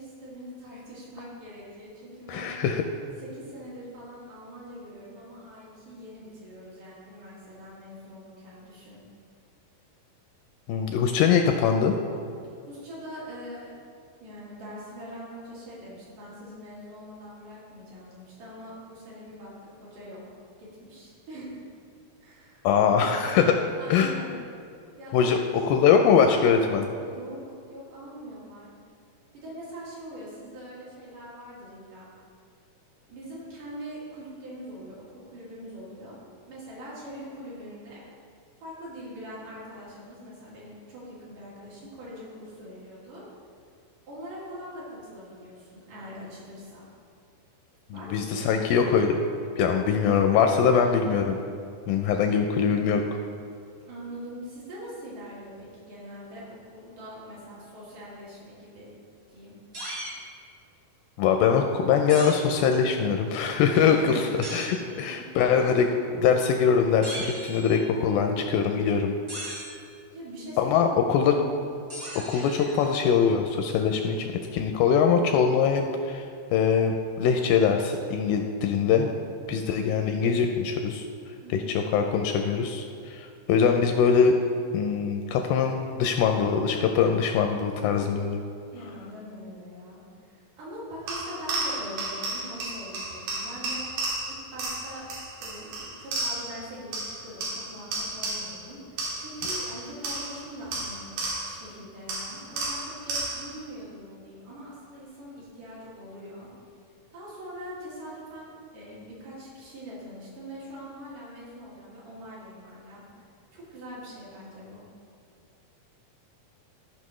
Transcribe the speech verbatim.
Üstüne tartışmak gerekiyor. Çünkü ben sekiz senedir falan Almanca görüyorum ama A ikiyi yeni bitiriyoruz yani üniversiteden mezun olurken düşün. Hmm, Rusça niye kapandı? Rusça'da e, yani dersi veren hoca şey demişti, ben sizi mezun olmadan bırakmayacağım demişti ama bu sene bir baktık hoca yok, gitmiş. Aa. Aynen. Ya Hoca okulda yok mu başka öğretmen? yok yok almıyorlar. Bir de mesela şey oluyor, sizde öyle şeyler vardır illa. Bizim kendi kulüplerimiz oluyor, okul kulübümüz oluyor. Mesela çeviri kulübünde farklı dil bilen arkadaşlarımız, mesela benim çok yakın bir arkadaşım Korece kursu veriyordu. Onlara falan da katılabiliyorsun eğer açılırsa. Var mı Bizde sizde? sanki yok öyle. Yani bilmiyorum. Varsa da ben bilmiyorum. Benim herhangi bir kulübüm yok. Anladım. Sizde nasıl ilerliyor peki genelde okulda mesela sosyalleşme gibi diyeyim. Va- Ben, oku- ben genelde sosyalleşmiyorum. Okulda. Ben direkt derse giriyorum. Derse bittiğinde direkt okuldan çıkıyorum gidiyorum. Ya bir şey Ama söyleyeyim mi? okulda okulda çok fazla şey oluyor. Sosyalleşme için etkinlik oluyor ama çoğunluğu hep e, Lehçe dersi İngiliz dilinde. Biz de yani İngilizce konuşuyoruz. Lehçe o kadar konuşamıyoruz. O yüzden biz böyle hmm, kapının dış mandalı, dış kapının dış mandalı tarzında. Ya ben de öyle ya. Ama bak mesela ben de öyleydim. Onu söyleyecektim. Ben de ilk başta e, çok fazla derse girip çıkıyordum. Çok muhatap olmuyordum. Çünkü erkek arkadaşım da aynı şekilde yani. Hani ben çok gerek duymuyordum mu diyeyim. Ama aslında insanın ihtiyacı oluyor. Daha sonra tesadüfen e, birkaç kişiyle tanıştım ve şu an hala mezun olacağım ve onlarlayım hala. Çok güzel bir şey bence bu.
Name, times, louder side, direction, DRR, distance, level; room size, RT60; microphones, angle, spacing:
voice 1, 0.0-2.5 3.2-9.0 12.7-13.8 14.2-19.5 19.8-20.2 20.6-21.6 22.2-22.7 22.9-23.4 23.8-25.9 27.1-28.7 29.3-32.1 33.1-36.2 36.5-38.1 38.6-43.2 44.1-46.9 47.9-48.9 53.9-58.9 59.3-59.6 63.7-64.3 64.8-64.9 65.2-65.3 65.6-65.8 70.1-71.4 81.4-81.9 88.7-93.9 94.3-95.1 95.4-101.1 101.4-106.5 107.1-113.0 113.5-114.9, equal, 60° right, -8 dB, 3.6 m, -42 dB
voice 2, 2.3-2.8 10.7-12.0 22.6-23.5 23.9-24.1 25.1-25.4 25.7-26.9 47.9-49.2 49.6-51.4 51.9-53.0 61.2-65.9 66.2-69.1 70.6-71.3 72.2-79.1 79.5-81.1 81.5-84.4 84.7-88.4, left 6 dB, 80° left, 4 dB, 2.1 m, -23 dB
sound 1, 59.7-60.2 62.1-62.3 64.4-64.8 67.0-68.0 69.3-69.8 71.9-73.3, right 1 dB, 45° right, 1.1 m, -38 dB
sound 2, 91.1-96.6 96.9-98.7 99.0-101.7 102.1-103.6, right 2 dB, 80° right, 3.7 m, -33 dB
14.0 x 5.7 x 3.1 m, 2.4 s
omnidirectional pair, 4.4 m